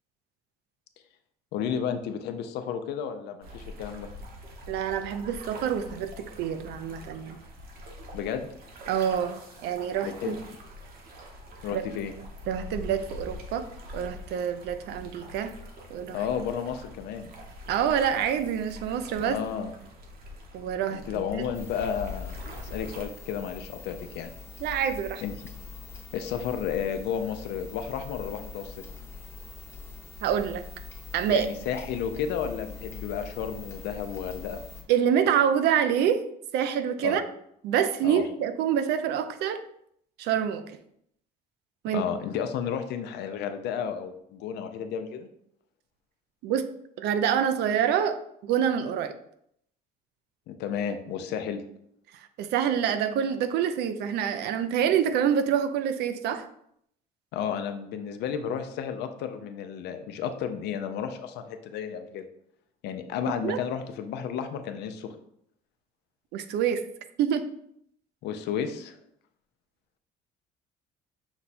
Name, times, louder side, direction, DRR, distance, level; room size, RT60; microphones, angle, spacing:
voice 1, 1.5-4.1 8.1-8.5 10.0-10.4 11.6-12.1 16.1-17.3 19.2-19.7 20.9-22.3 22.7-24.3 25.2-25.3 26.1-28.8 31.3-34.6 37.0-37.2 38.0-38.3 41.9-45.3 50.5-51.6 57.3-62.3 62.8-65.1 68.2-69.0, left 7 dB, 80° left, 7 dB, 0.6 m, -32 dB
sound 1, 3.4-23.0, equal, 60° right, 1.0 m, -44 dB
voice 2, 4.7-6.1 6.4-7.4 8.9-10.4 11.7-11.8 12.5-13.7 13.9-15.5 15.9-16.2 17.7-19.4 20.5-21.2 24.6-25.2 30.2-30.6 31.1-31.5 34.9-36.2 36.5-37.2 37.6-39.6 40.2-40.6 41.8-42.0 46.4-46.7 47.0-49.1 52.4-56.5 63.4-63.6 66.3-66.8 67.2-67.4, right 8 dB, 80° right, 10 dB, 0.5 m, -26 dB
sound 2, 21.5-34.8, left 5 dB, 15° left, 0.9 m, -43 dB
5.9 x 2.2 x 4.1 m, 0.71 s
cardioid pair, 110°, 17 cm